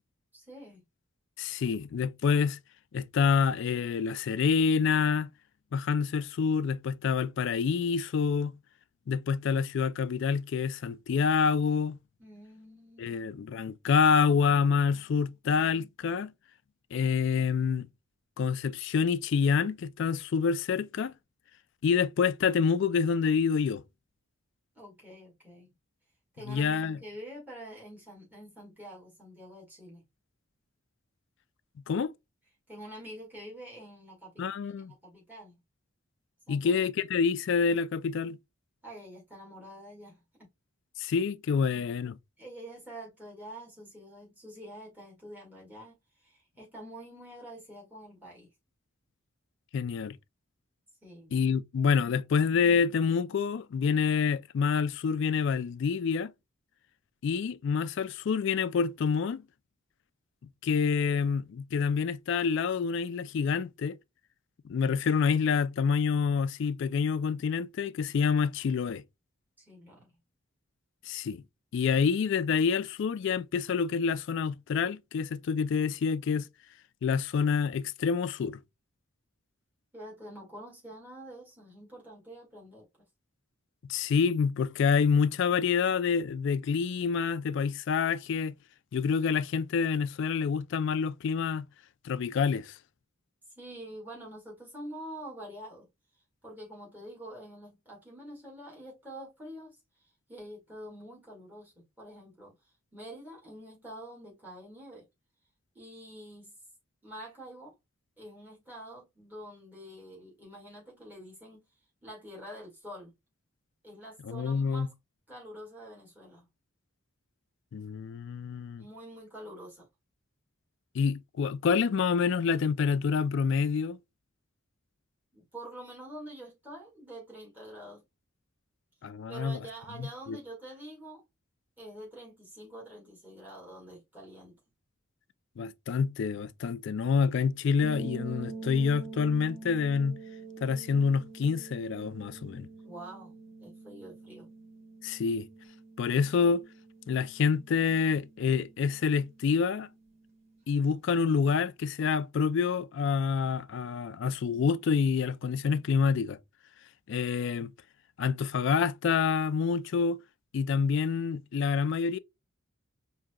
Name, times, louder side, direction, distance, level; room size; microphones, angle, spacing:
voice 1, 0.3-0.9 12.2-13.2 24.8-25.7 26.3-30.0 32.7-35.6 36.5-36.8 38.8-40.5 41.0-41.1 41.7-41.9 42.4-48.5 51.0-51.3 69.6-70.2 79.9-82.9 93.5-95.9 96.4-105.1 105.7-106.6 107.0-107.7 108.2-111.6 112.0-113.1 113.8-114.9 115.3-116.5 118.8-119.9 125.3-128.0 129.3-131.2 131.8-134.6 142.8-144.5, right 1 dB, 10° right, 1.8 m, -47 dB
voice 2, 1.4-2.6 2.9-5.3 5.7-8.5 9.1-12.0 13.0-16.3 16.9-17.9 18.4-21.1 21.8-23.8 26.5-27.0 31.9-32.1 34.4-34.9 36.5-38.4 41.0-42.2 49.7-50.2 51.3-56.3 57.2-59.4 60.6-64.0 64.6-69.0 71.1-71.4 71.7-76.4 77.0-78.6 83.9-88.5 88.9-91.7 92.0-92.8 114.3-114.9 117.7-118.8 120.9-124.0 129.0-129.7 130.0-130.4 135.6-140.2 140.6-142.7 145.0-145.5 146.0-146.7 147.1-149.9 150.7-156.4 157.1-157.7 158.2-160.2 160.5-162.2, left 6 dB, 60° left, 0.3 m, -27 dB
sound 1, 137.8-150.6, right 4 dB, 30° right, 0.9 m, -46 dB
4.9 x 2.7 x 2.2 m
head